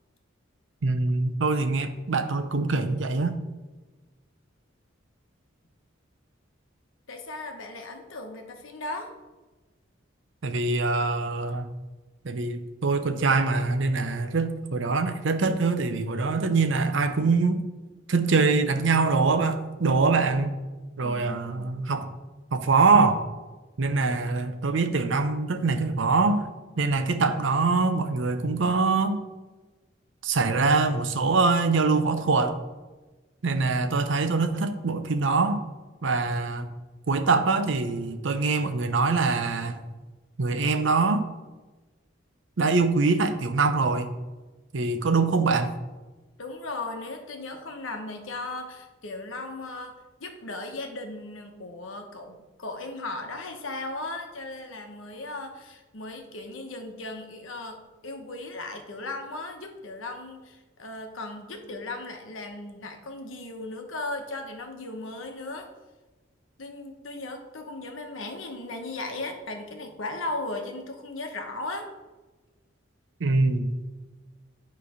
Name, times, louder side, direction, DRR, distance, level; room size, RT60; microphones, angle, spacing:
voice 1, 0.8-3.4 10.4-11.7 12.2-17.6 18.1-20.6 21.0-22.1 22.5-23.3 23.8-26.5 26.8-29.2 30.2-32.6 33.4-35.6 36.0-36.7 37.1-39.8 40.4-41.3 42.6-44.1 44.7-45.7 73.2-73.7, right 3 dB, 70° right, 9 dB, 0.6 m, -24 dB
voice 2, 7.1-9.1 21.0-21.7 46.4-65.7 66.6-71.9, left 2 dB, 85° left, 5 dB, 1.0 m, -37 dB
9.3 x 3.2 x 4.9 m, 1.2 s
head